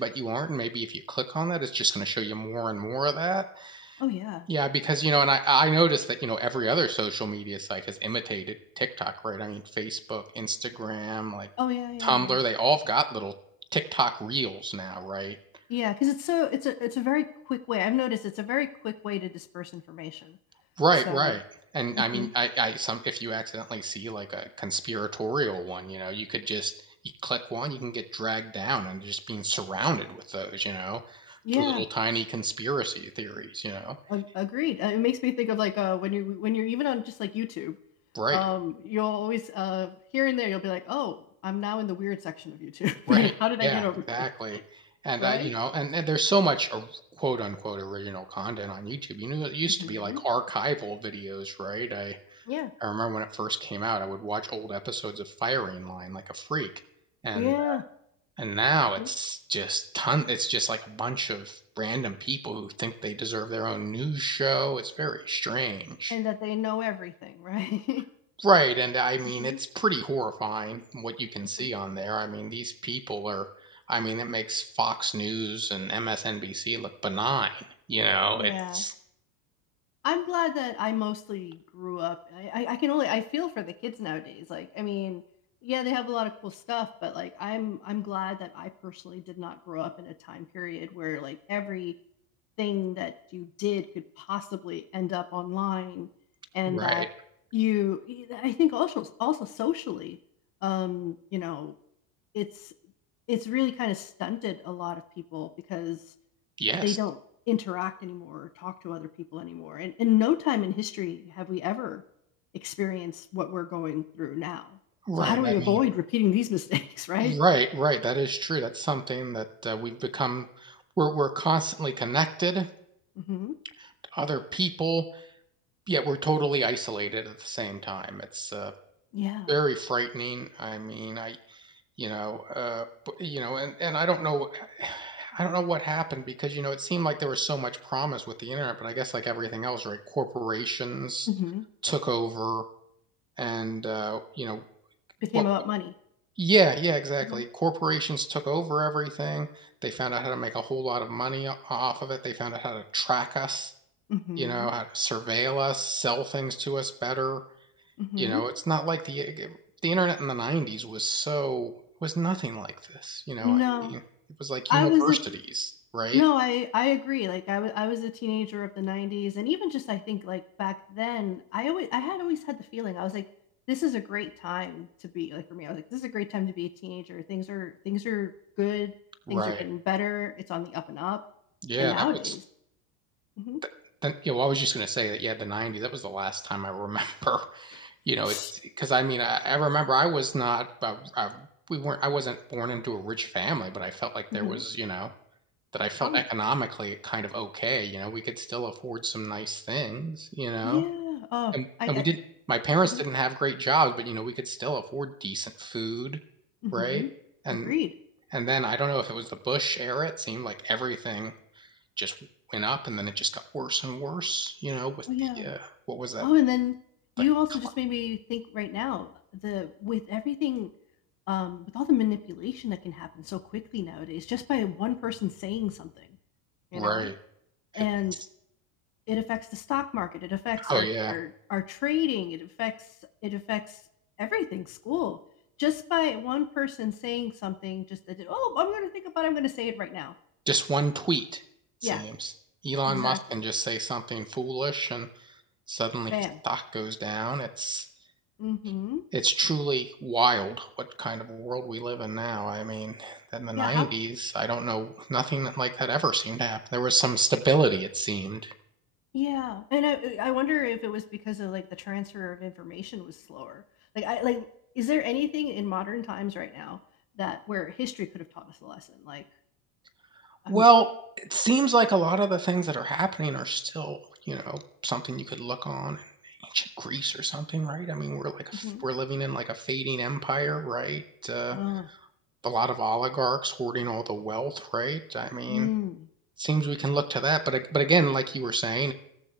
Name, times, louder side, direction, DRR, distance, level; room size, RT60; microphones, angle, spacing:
voice 1, 0.0-4.0 4.5-11.5 12.0-13.3 13.7-15.4 20.8-21.4 21.7-26.7 27.2-34.0 38.1-38.4 43.1-43.3 43.6-52.4 52.8-56.7 57.2-57.8 58.4-66.2 68.4-78.9 96.7-97.1 106.6-107.0 115.1-115.8 117.2-122.7 123.8-125.3 125.9-128.7 129.5-131.7 132.0-141.3 141.8-142.6 143.4-144.6 145.3-145.4 146.4-153.7 154.4-157.4 158.2-159.5 159.8-161.7 162.0-163.6 163.9-164.0 164.4-165.2 165.5-166.2 179.3-179.6 181.6-182.3 184.0-195.1 195.7-200.8 201.5-202.2 202.5-206.2 206.7-207.0 207.4-207.7 208.3-211.7 212.0-212.1 212.5-216.3 217.2-217.3 226.7-227.1 227.7-227.8 230.6-231.2 240.5-241.4 241.8-242.3 242.6-245.4 245.7-246.2 246.4-247.9 249.1-258.5 270.5-270.9 271.2-274.0 274.3-281.8 282.4-285.7 286.4-288.9, right 3 dB, 10° right, 12 dB, 0.5 m, -29 dB
voice 2, 4.0-4.5 11.6-12.4 15.7-20.4 21.1-21.3 21.9-22.3 31.4-31.8 34.1-37.8 38.3-44.2 44.5-44.6 45.2-45.5 49.8-50.2 52.5-52.7 57.3-57.8 59.0-59.1 66.1-68.1 69.4-69.6 71.6-71.7 78.4-78.8 80.0-85.2 85.6-91.9 92.6-93.9 94.2-96.1 96.5-97.1 97.5-100.2 100.6-101.7 102.3-102.7 103.3-105.0 105.3-106.0 106.8-107.2 107.5-112.0 112.6-114.8 115.2-117.4 123.2-123.5 129.1-129.5 141.3-141.6 145.2-145.9 147.3-147.4 154.1-154.7 158.0-158.4 163.4-163.9 164.7-165.2 166.1-173.2 173.7-178.3 178.6-178.9 179.3-181.2 181.8-182.4 183.4-183.6 188.3-188.5 194.3-194.6 196.0-196.2 200.6-202.0 202.9-203.0 206.6-207.1 207.5-207.9 215.1-215.5 216.2-216.8 217.2-219.1 219.4-220.7 221.3-226.1 226.7-227.1 227.7-228.2 229.1-232.9 233.2-233.8 234.2-235.2 235.6-240.1 241.8-242.0 242.9-243.2 246.1-246.4 248.4-249.0 253.6-253.9 259.1-263.6 263.9-264.5 264.8-266.8 267.2-269.2 270.4-270.6 278.6-278.8 281.5-281.9 285.5-286.1, left 14 dB, 40° left, 11 dB, 0.5 m, -29 dB
26.5 x 14.0 x 2.3 m, 0.74 s
supercardioid pair, 135°, 40 cm